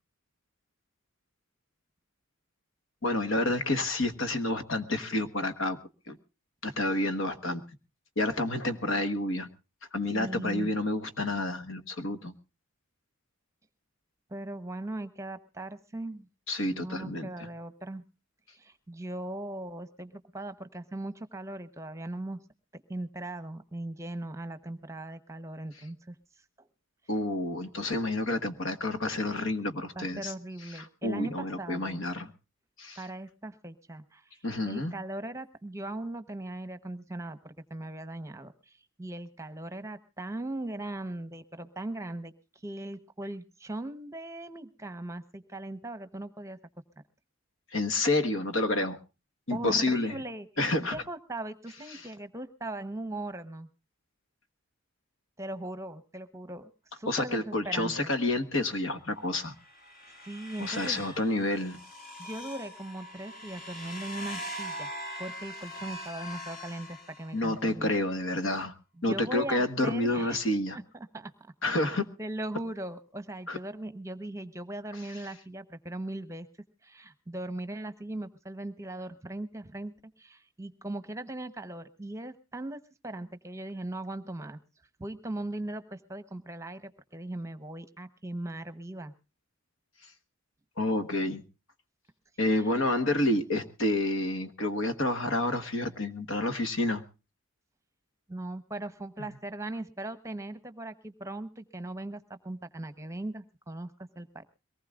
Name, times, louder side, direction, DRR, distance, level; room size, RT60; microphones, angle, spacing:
voice 1, 3.0-5.8 6.1-6.2 6.6-7.6 8.2-9.5 9.9-12.3 16.5-17.5 27.1-30.3 30.7-32.3 32.8-33.0 34.4-34.9 47.7-49.0 49.5-50.2 50.6-51.0 57.1-59.5 60.6-61.8 67.3-68.7 69.0-70.8 71.6-72.1 73.5-73.6 90.8-91.4 92.4-97.0, left 2 dB, 65° left, 10 dB, 1.4 m, -29 dB
voice 2, 10.1-10.7 14.3-16.3 16.7-18.0 18.5-22.4 22.7-26.1 26.6-26.7 30.0-32.1 33.0-42.3 42.6-46.6 49.5-50.5 50.9-53.7 55.4-58.1 60.1-61.0 62.2-64.9 65.2-67.9 69.1-70.4 70.7-70.8 71.1-71.3 71.6-71.9 72.2-76.5 76.8-84.6 85.0-89.1 92.5-92.7 98.3-104.4, right 1 dB, 15° right, 10 dB, 0.9 m, -39 dB
sound 1, 59.4-67.6, equal, 40° left, 3.1 m, -42 dB
23.0 x 19.0 x 2.4 m, 0.31 s
head